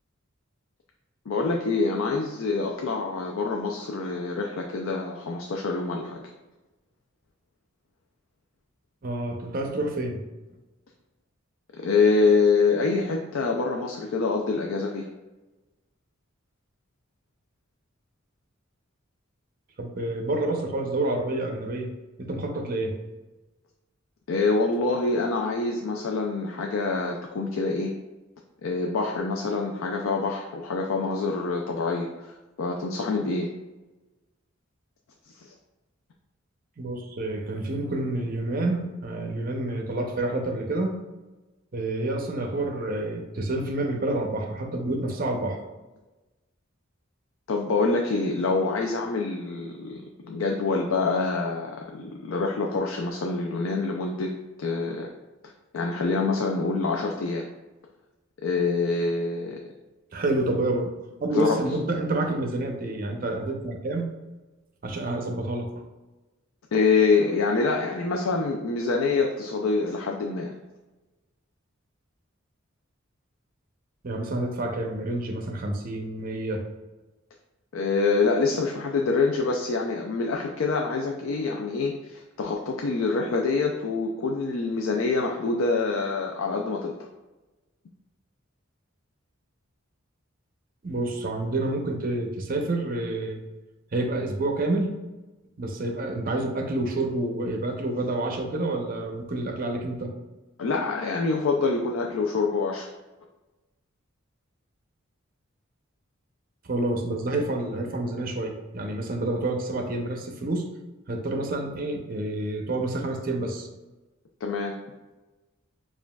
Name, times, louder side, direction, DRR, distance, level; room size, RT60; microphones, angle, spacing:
voice 1, 1.3-6.2 11.8-15.1 24.3-27.9 28.6-33.5 35.4-35.5 47.5-54.3 54.6-55.1 55.7-57.5 58.4-59.6 61.3-61.6 66.7-70.5 77.7-87.1 100.6-102.9 114.4-114.8, left 4 dB, 80° left, 1 dB, 0.4 m, -26 dB
voice 2, 9.0-10.2 19.8-21.9 22.2-22.9 36.8-41.0 41.7-45.6 60.1-60.9 61.2-64.1 64.8-65.7 74.0-76.6 90.8-93.4 93.9-94.9 95.6-100.1 106.6-110.7 111.1-113.7, right 2 dB, 45° right, 3 dB, 0.6 m, -28 dB
7.1 x 2.4 x 2.3 m, 1.1 s
head